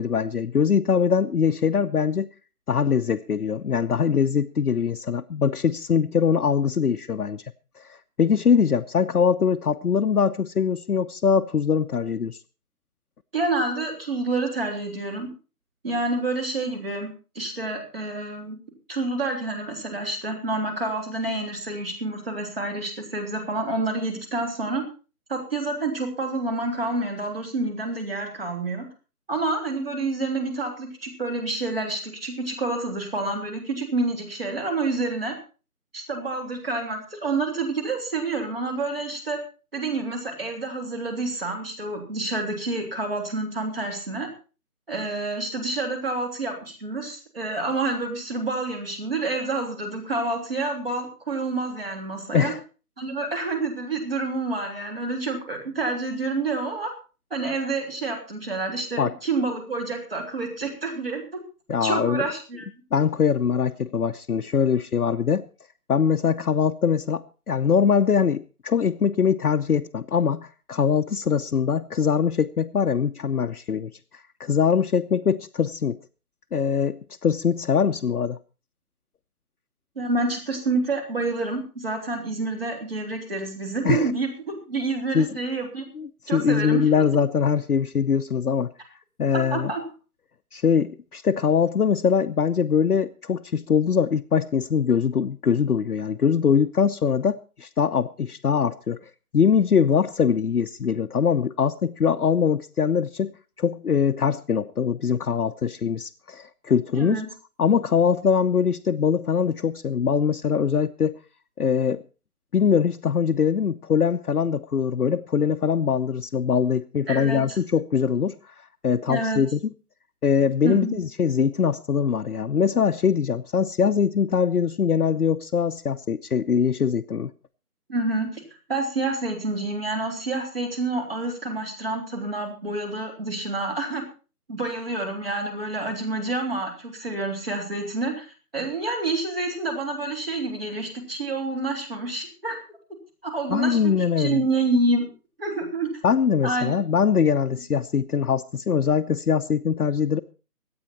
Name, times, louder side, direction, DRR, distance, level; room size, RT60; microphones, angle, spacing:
voice 1, 0.0-2.3 2.7-7.5 7.8-12.4 52.3-52.6 59.0-59.1 61.7-62.3 62.9-65.4 65.9-73.9 74.4-76.0 76.5-78.4 83.8-84.1 85.1-85.3 86.0-88.7 89.2-89.7 90.5-103.3 103.6-107.2 107.6-111.2 111.6-112.0 112.5-119.6 120.2-127.3 143.5-144.4 146.0-150.2, left 7 dB, 70° left, 4 dB, 0.8 m, -22 dB
voice 2, 13.3-15.3 15.8-17.1 17.3-18.6 18.9-24.8 25.3-28.8 29.3-35.3 35.9-39.4 39.7-44.3 44.9-52.5 53.0-56.9 57.3-61.2 61.8-62.7 79.9-85.9 86.3-87.0 89.3-89.8 107.0-107.3 117.1-117.6 119.1-119.4 120.6-121.0 127.9-128.4 128.7-134.0 134.5-138.3 138.5-142.6 143.2-145.0 145.4-145.9 146.4-146.7, right 2 dB, 40° right, 3 dB, 3.3 m, -28 dB
23.5 x 8.9 x 4.3 m, 0.35 s
figure-of-eight pair, 180°, 46 cm